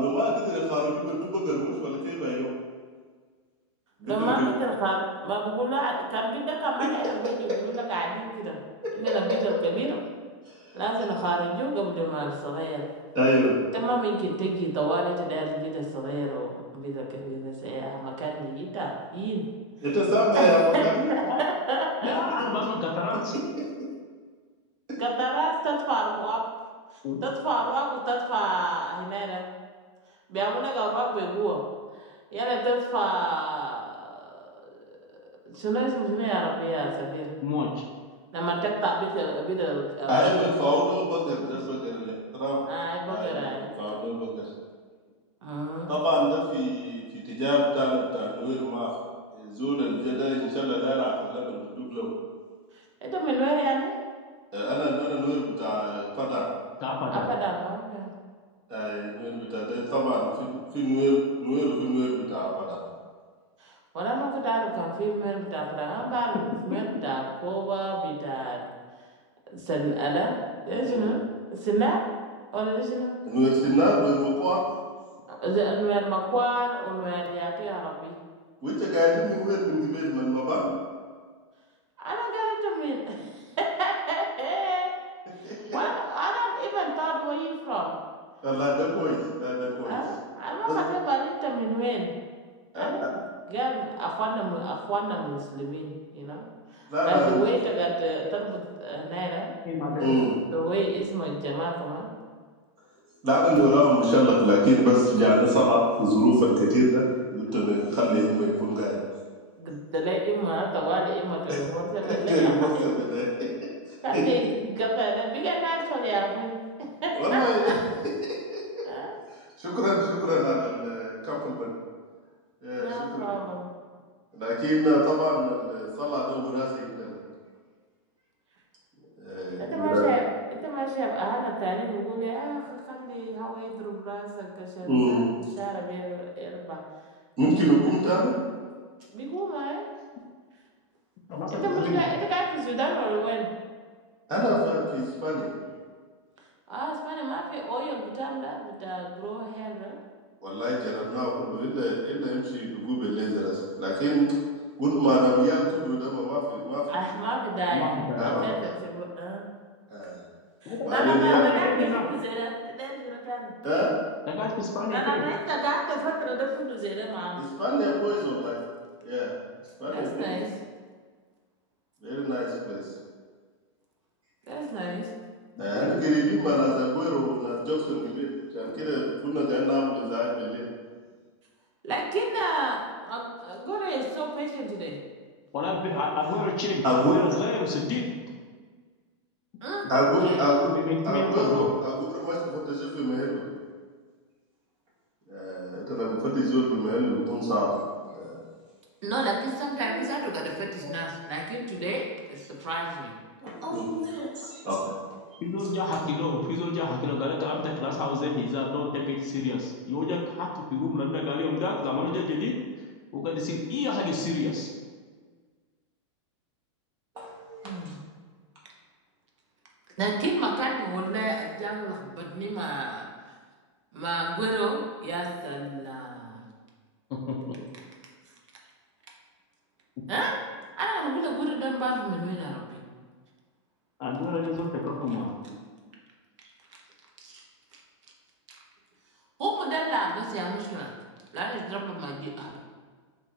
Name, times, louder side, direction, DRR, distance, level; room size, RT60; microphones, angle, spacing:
voice 1, 0.0-2.5 4.0-4.5 8.8-9.1 10.5-10.8 13.1-13.6 19.8-21.1 23.8-23.9 40.1-42.1 42.4-42.6 43.1-44.5 45.9-48.9 49.3-52.1 54.5-56.5 58.7-62.8 70.9-71.0 73.3-74.6 78.6-80.7 85.4-85.8 88.4-90.0 90.7-90.8 92.7-93.1 96.9-97.4 100.0-100.4 103.2-107.0 107.3-109.0 111.5-111.6 112.3-113.5 113.9-114.2 117.1-117.7 118.2-118.9 119.6-121.7 122.6-123.3 124.3-127.1 129.2-130.1 134.8-135.2 137.4-138.3 141.5-141.8 144.3-145.5 150.4-154.3 154.8-157.0 158.2-158.7 159.9-160.2 160.8-161.4 163.6-164.0 167.4-168.6 169.0-169.3 169.8-170.4 172.0-172.8 175.6-180.6 186.8-187.1 189.9-190.7 191.0-193.4 195.3-197.7 198.1-198.4 199.8-200.0 200.8-200.9 203.4-205.1 217.2-217.9, equal, 30° right, -5 dB, 1.1 m, -25 dB
voice 2, 4.0-8.6 8.9-10.0 10.7-12.8 13.7-19.4 20.3-22.2 25.0-26.4 27.2-29.5 30.3-31.6 31.9-34.4 35.1-35.2 35.5-37.3 38.3-40.5 41.4-41.6 42.7-43.7 45.4-45.9 53.0-54.0 57.1-58.1 63.6-68.6 69.5-70.4 70.7-71.2 71.5-72.0 72.5-73.1 75.3-78.2 82.0-87.9 89.8-92.1 92.7-93.2 93.5-99.5 99.9-102.1 109.6-113.1 114.0-117.7 118.8-119.1 122.8-123.7 129.6-130.2 130.5-136.8 137.4-138.4 139.1-139.9 141.5-143.5 146.7-150.0 156.9-157.9 158.2-159.5 160.6-163.5 164.9-167.4 169.9-170.5 174.5-175.1 181.8-185.0 189.6-189.9 190.2-190.5 199.0-203.1 217.6-218.0 220.0-223.0 223.9-226.5 230.1-230.4 230.8-232.8 237.2-237.4 238.5-238.6 239.4-240.9 241.3-242.6, right 2 dB, 75° right, 0 dB, 0.8 m, -29 dB
voice 3, 22.0-23.3 27.0-27.2 37.4-37.8 56.8-57.3 99.6-100.1 141.3-142.0 157.7-158.5 160.7-162.1 164.3-165.2 175.6-175.9 185.5-188.1 190.6-191.7 205.4-212.5 213.1-214.7 227.1-227.5 234.0-235.3, left 3 dB, 25° left, -1 dB, 0.4 m, -29 dB
3.2 x 2.6 x 3.6 m, 1.5 s
supercardioid pair, 160°, 15 cm